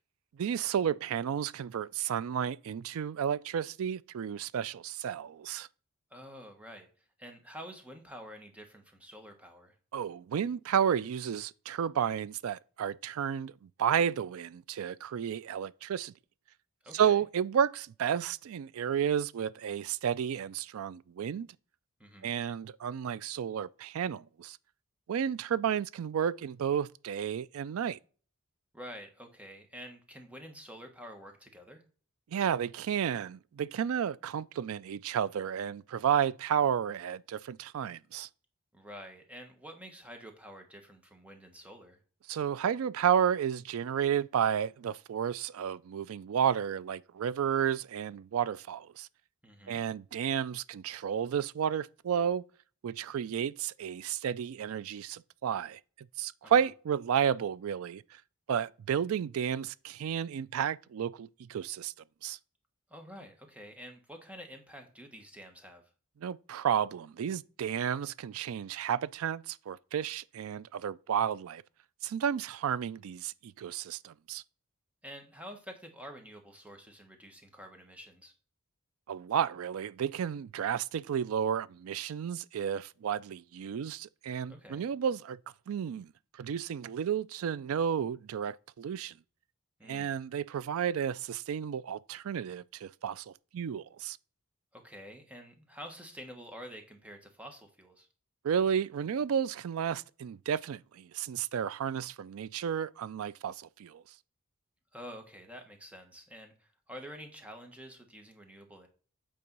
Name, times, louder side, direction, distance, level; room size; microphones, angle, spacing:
voice 1, 0.4-5.7 9.9-16.1 16.9-21.5 22.2-24.6 25.1-28.0 32.3-38.3 42.3-49.1 49.7-52.4 52.8-55.8 56.2-58.2 58.5-61.9 62.2-62.4 66.2-71.6 72.0-74.4 79.1-85.4 85.7-86.1 86.4-89.1 89.8-94.2 98.4-104.0, right 8 dB, 65° right, 0.3 m, -32 dB
voice 2, 6.1-9.8 16.8-17.2 22.0-22.3 28.7-31.8 38.7-42.0 49.4-49.8 56.4-56.7 62.9-65.8 75.0-78.3 84.5-84.9 89.8-90.1 94.7-98.1 104.9-108.9, equal, 5° right, 1.2 m, -48 dB
8.5 x 3.5 x 5.3 m
head